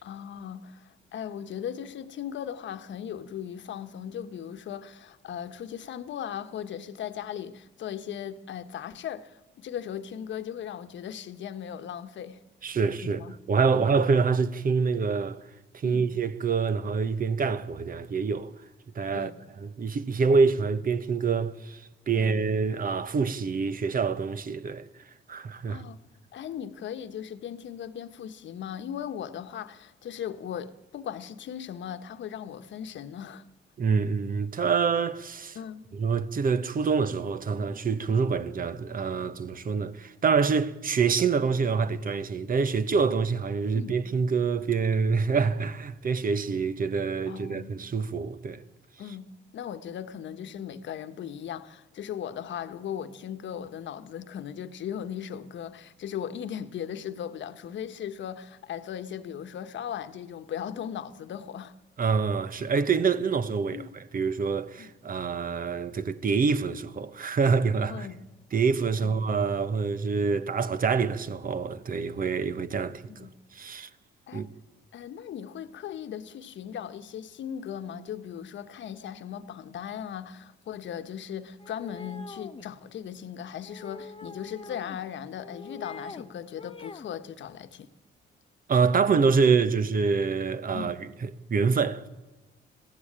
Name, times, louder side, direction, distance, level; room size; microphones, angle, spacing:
voice 1, 0.0-12.4 13.0-13.4 13.7-13.9 15.8-16.1 19.1-19.5 22.2-22.4 25.7-26.0 26.3-33.4 35.5-35.9 43.7-44.0 47.3-47.8 49.0-49.3 49.5-61.7 63.7-63.9 64.8-64.9 67.9-68.2 69.0-69.2 73.1-73.3 74.3-74.5 74.9-87.9 90.7-91.0, left 9 dB, 70° left, 1.2 m, -38 dB
voice 2, 12.6-13.2 13.5-15.4 15.7-18.5 18.9-19.3 19.6-24.8 25.3-25.8 33.8-35.6 35.9-48.6 62.0-68.1 68.5-73.9 74.3-74.5 88.7-91.0 91.5-92.1, right 5 dB, 45° right, 1.2 m, -26 dB
sound 1, 81.6-82.7 83.7-85.0 85.4-86.3 86.6-87.1, left 3 dB, 25° left, 1.0 m, -44 dB
21.5 x 15.5 x 8.9 m
cardioid pair, 90°, 20 cm